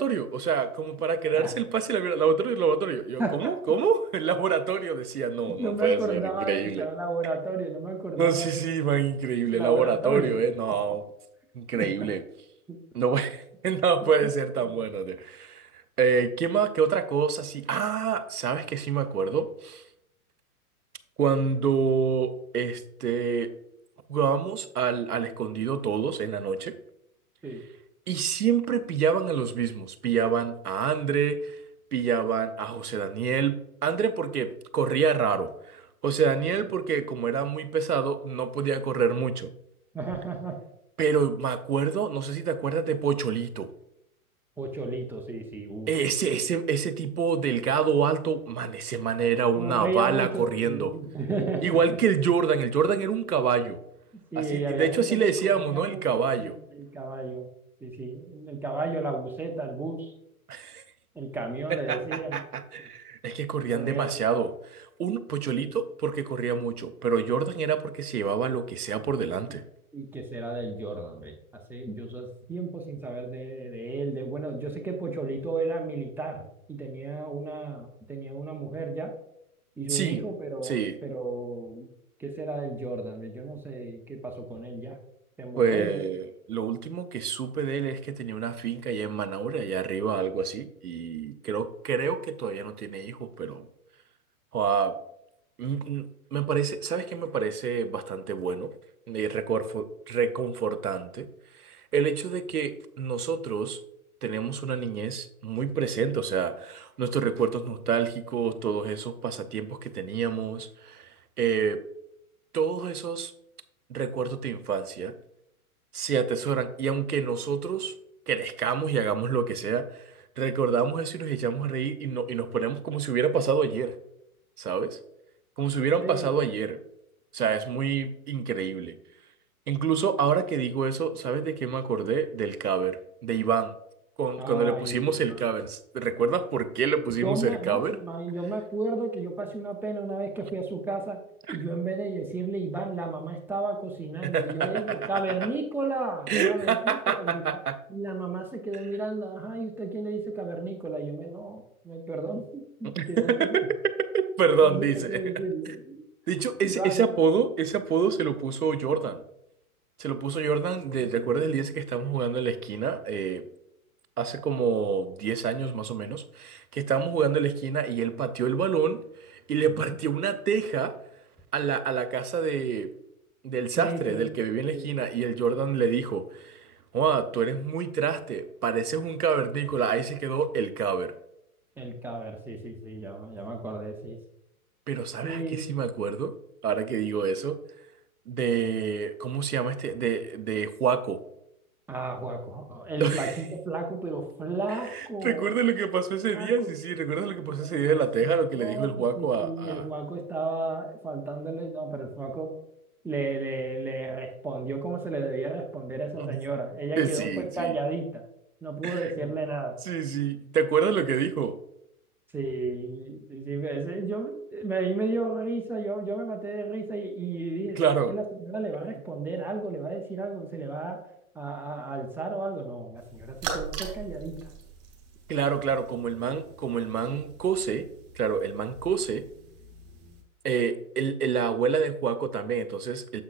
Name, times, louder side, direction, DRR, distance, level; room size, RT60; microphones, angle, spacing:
voice 1, 0.0-6.9 8.2-11.1 11.5-12.2 12.9-15.7 16.0-19.8 21.2-23.5 24.1-26.7 28.1-31.6 31.9-39.5 41.0-43.7 45.9-51.0 51.6-53.8 54.4-56.6 60.5-60.8 61.7-69.6 79.9-80.2 80.6-81.0 85.6-93.7 94.5-94.9 95.6-98.7 99.1-101.3 101.6-103.8 104.2-111.8 112.5-113.3 113.9-115.1 115.9-117.9 118.3-120.0 120.4-123.9 124.6-125.0 125.6-126.8 127.3-128.9 129.7-133.7 134.2-138.0 141.5-141.6 144.2-145.5 146.3-147.8 152.8-155.2 155.7-155.8 156.3-159.2 160.0-163.5 164.2-170.9 171.5-172.9 173.4-176.6 176.9-181.1 184.9-186.3 186.6-187.6 188.3-191.2 193.0-193.3 194.7-199.9 206.2-206.4 207.0-207.7 208.8-209.3 209.8-211.6 217.8-218.1 225.3-227.9 228.2-229.2 230.4-233.2, right 6 dB, 85° right, 12 dB, 0.9 m, -27 dB
voice 2, 3.2-3.5 5.5-8.6 9.5-10.3 11.7-11.9 12.7-12.8 14.0-14.8 27.4-27.6 39.9-40.6 44.6-45.9 49.6-51.8 54.3-57.5 57.8-60.1 61.2-62.4 63.7-64.1 69.9-71.3 71.7-76.4 76.7-79.1 79.8-81.9 82.2-85.0 85.4-86.0 126.0-126.3 134.4-135.0 135.3-135.4 137.2-141.2 141.5-147.4 147.9-153.6 154.6-156.0 156.6-157.3 161.0-161.3 169.6-169.9 173.7-174.2 174.7-174.9 181.8-184.2 185.2-185.8 191.9-195.5 196.3-196.7 197.6-202.5 203.0-208.2 208.6-209.8 212.3-221.0 221.3-224.5, right 3 dB, 5° right, 2 dB, 0.6 m, -33 dB
sound 1, 223.0-230.2, right 5 dB, 40° right, 2.7 m, -41 dB
9.4 x 7.2 x 2.5 m, 0.80 s
hypercardioid pair, 120°, 45 cm